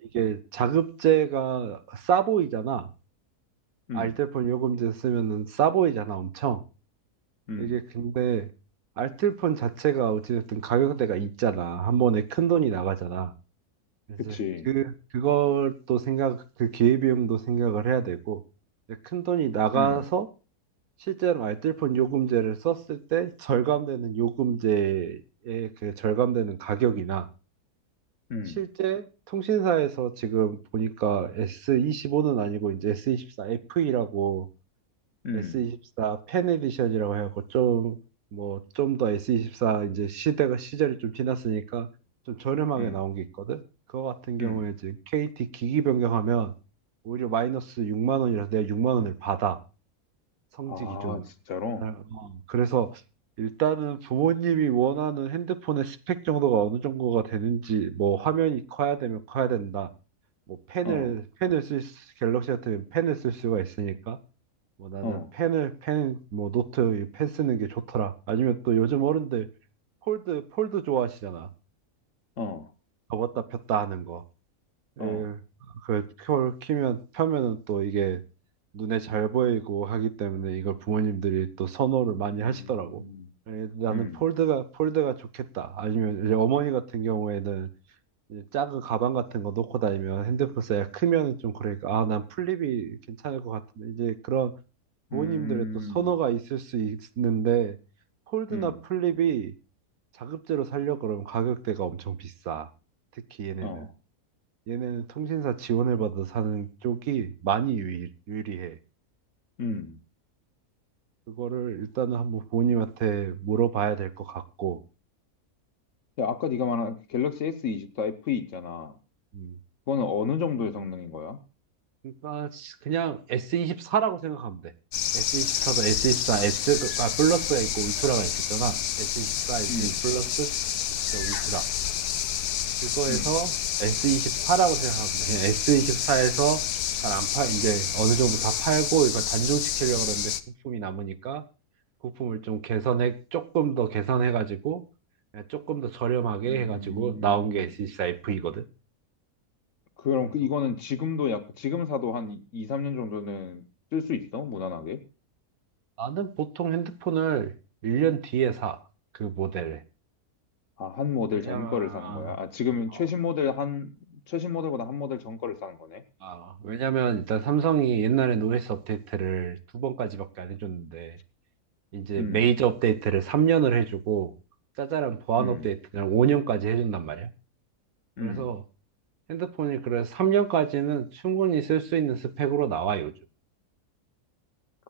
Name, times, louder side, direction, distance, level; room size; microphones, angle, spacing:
voice 1, 0.1-2.9 3.9-6.6 7.6-8.5 9.0-13.3 14.1-14.4 14.7-18.4 18.9-20.3 21.1-27.3 28.5-34.5 35.3-38.0 38.3-41.9 42.3-43.6 43.9-46.5 47.0-49.6 50.6-51.2 51.8-53.0 53.4-59.9 60.5-64.2 64.8-69.5 70.1-71.5 73.1-74.2 75.0-75.4 75.8-78.2 78.7-83.0 83.5-87.7 88.3-94.5 95.1-95.6 95.9-97.8 98.3-99.5 100.2-102.7 103.4-103.9 104.7-108.8 111.3-114.8 119.3-119.6 122.0-124.7 125.1-130.6 130.9-131.7 132.8-133.5 133.8-136.6 137.0-140.3 140.6-141.4 142.0-144.8 145.3-148.7 156.0-157.5 157.8-158.8 159.2-159.8 161.4-161.8 162.0-162.3 166.2-171.2 171.9-174.3 174.8-177.3 178.2-178.6 179.3-183.1, right 8 dB, 70° right, 1.2 m, -27 dB
voice 2, 14.2-14.7 19.7-20.0 28.3-28.6 35.2-35.6 42.7-43.0 44.4-44.7 50.7-51.2 51.5-51.9 60.8-61.1 65.0-65.3 72.4-72.7 75.0-75.3 82.4-83.3 83.9-84.2 95.1-96.2 98.5-98.8 103.6-103.9 109.6-110.0 116.2-118.9 119.9-121.4 129.7-130.0 133.1-133.3 146.5-147.7 150.0-153.6 153.9-155.0 160.8-166.0 172.2-172.5 175.4-175.7 178.2-178.5, left 6 dB, 60° left, 1.2 m, -31 dB
sound 1, 124.9-140.4, left 10 dB, 85° left, 1.3 m, -29 dB
25.5 x 9.3 x 2.3 m
omnidirectional pair, 1.6 m